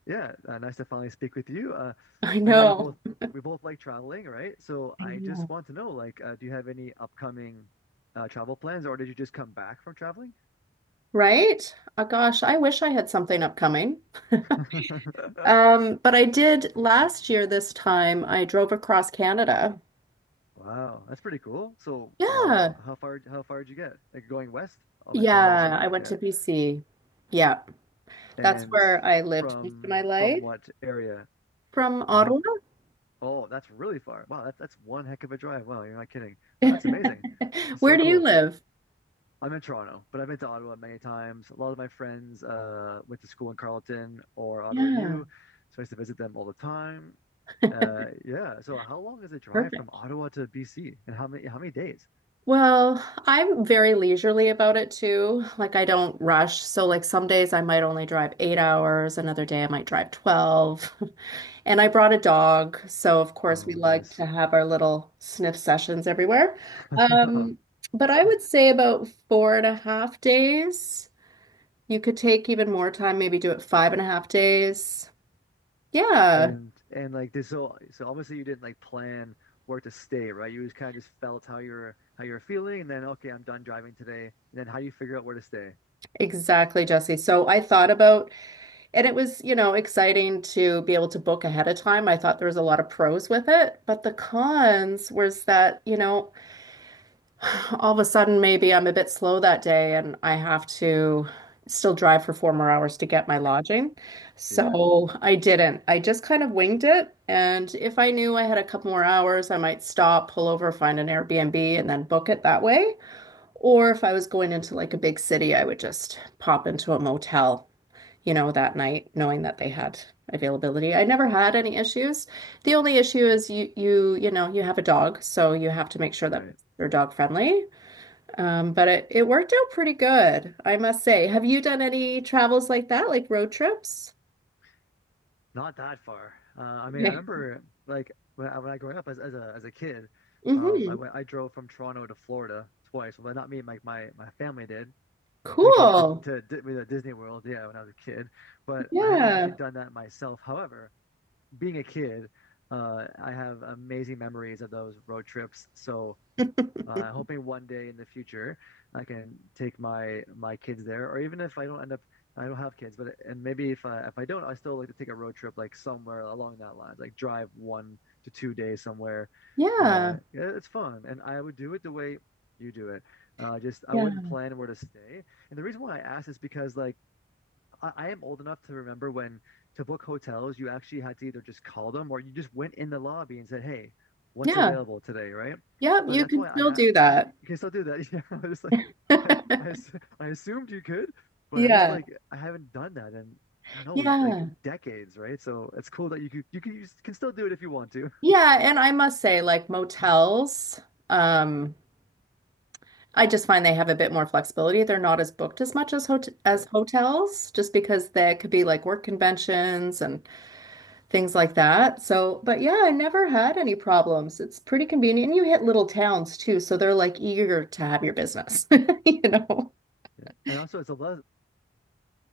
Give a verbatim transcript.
Yeah, uh, nice to finally speak with you. Uh, I I know we know. both we both like traveling, right? So I I just know. want to know, like, uh, do you have any upcoming uh, travel plans, or did you just come back from traveling? Right? Oh, gosh, I wish I had something upcoming. Um, but I did last year this time. I drove across Canada. Wow, that's pretty cool. So, uh, Yeah. how far how far did you get? Like going west all the all the way to Yeah, I went yeah. to B C. Yeah. That's And where I lived most of my from from life. what area? From And how? Ottawa. Oh, that's really far. Wow, that's that's one heck of a drive. Wow, you're not kidding. Oh, that's amazing. That's so Where do you cool. live? I'm in Toronto, but I've been to Ottawa many times. A lot of my friends uh, went to school in Carleton or Ottawa Yeah. U, so I used to visit them all the time. Uh, yeah. So how long is the drive from Perfect. Ottawa to B C, and how many how many days? Well, I'm very leisurely about it too. Like I don't rush. So like some days I might only drive eight hours, another day I might drive twelve. And I brought a dog, so of course we Oh, like nice. to have our little sniff sessions everywhere. Um, but I would say about four and a half days. You could take even more time, maybe do it five and a half days. Yeah. And and like this, so so obviously you didn't like plan where to stay, right? You just kind of just felt how you're how you're feeling, and then okay, I'm done driving today. And then how do you figure out where to stay? Exactly, Jesse. So I thought about, and it was, you know, exciting to be able to book ahead of time. I thought there was a lot of pros with it, but the cons was that, you know, all of a sudden maybe I'm a bit slow that day and I have to still drive for four more hours to get my lodging. Yeah. So I didn't. I just kind of winged it. And if I knew I had a couple more hours, I might stop, pull over, find an Airbnb, and then book it that way. Or if I was going into like a big city, I would just pop into a motel, you know, that night, knowing that they had availability. I never had any issues. The only issue is you you you know, you have a dog, so you have to make sure that Right. they're dog friendly. Um, but it, it worked out pretty good, I must say. Have you done any travels like that, like road trips? Not that far. Uh, I mean, I Okay. remember like when I, when I growing up as, as a as a kid, um, I hmm went I drove from Toronto to Florida twice. Well, not me, my my my family did. We drove to Cool. to, Di- to Disney World, yeah, when I was a kid, but I haven't actually Yeah. done that myself. However, being a kid, uh, I have amazing memories of those road trips. So uh, hoping one day in the future I can take my my kids there, or even if I don't end up, I don't have kids, but and maybe if I if I don't, I still like to take a road trip like somewhere along that lines, like drive one to two days somewhere. Uh, Yeah. yeah, it's fun, and I would do it the way you do it. Uh, just I wouldn't Yeah. plan where to stay, and the reason why I asked is because like I, I am old enough to remember when to book hotels, you actually had to either just call them or you just went in the lobby and said, "Hey, what's Yeah. available today?" Right? Yep, So you that's can why I still do that. you can still do that. Yeah, I was like, I, I, ass- I assumed you could, but I just Yeah. like I haven't done that in I don't know, like Yeah. decades, right? So it's cool that you could you can you can still do it if you want to. Yeah, and I must say, like motels, um, I just find they have a bit more flexibility. They're not as booked as much as hot as Right. hotels, just because there could be like work conventions and things like that. So, but yeah, I never had any problems. It's pretty convenient. And you hit little towns too, so they're like eager to have your business, you know? Yeah. And also it's a lot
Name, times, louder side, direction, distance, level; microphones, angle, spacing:
voice 1, 0.1-2.2 2.4-2.9 3.3-7.7 8.1-10.3 14.6-15.5 20.6-24.8 25.1-26.1 28.4-29.0 29.4-31.3 32.1-32.3 33.2-36.4 36.6-37.2 37.7-38.2 39.4-47.1 47.7-52.1 63.5-64.2 66.7-67.5 76.3-85.7 103.4-103.5 104.5-104.8 126.3-126.5 134.6-134.8 135.5-140.3 140.6-142.7 142.9-144.9 145.6-150.9 151.5-156.1 156.9-162.0 162.4-168.0 168.3-172.2 172.6-176.9 177.8-183.9 184.3-185.6 186.1-187.2 187.5-188.7 189.2-189.3 189.6-189.9 190.2-191.1 191.5-192.0 192.3-193.4 193.7-198.2 200.0-200.1 206.5-206.7 220.2-221.2, left 3 dB, 80° left, 1.0 m, -35 dB
voice 2, 2.2-2.8 5.0-5.5 11.1-14.0 14.3-14.9 15.4-19.8 22.2-22.7 25.1-26.8 27.3-27.6 28.1-29.4 29.9-30.4 31.8-32.6 36.6-37.1 37.5-38.5 44.7-45.2 47.6-47.9 49.5-49.7 52.5-67.5 67.9-70.8 71.9-74.8 75.9-76.5 86.2-96.9 97.4-113.3 113.6-117.6 118.3-126.4 126.8-128.1 128.4-133.8 137.0-137.2 140.4-141.0 145.4-146.2 148.9-149.5 156.4-157.0 169.6-170.2 173.9-174.3 184.4-184.8 185.8-187.2 188.7-188.8 189.1-189.6 191.6-192.0 193.7-194.5 198.2-200.8 201.1-201.7 203.1-210.8 211.1-219.7 220.5-220.6, right 2 dB, 20° right, 0.7 m, -22 dB
head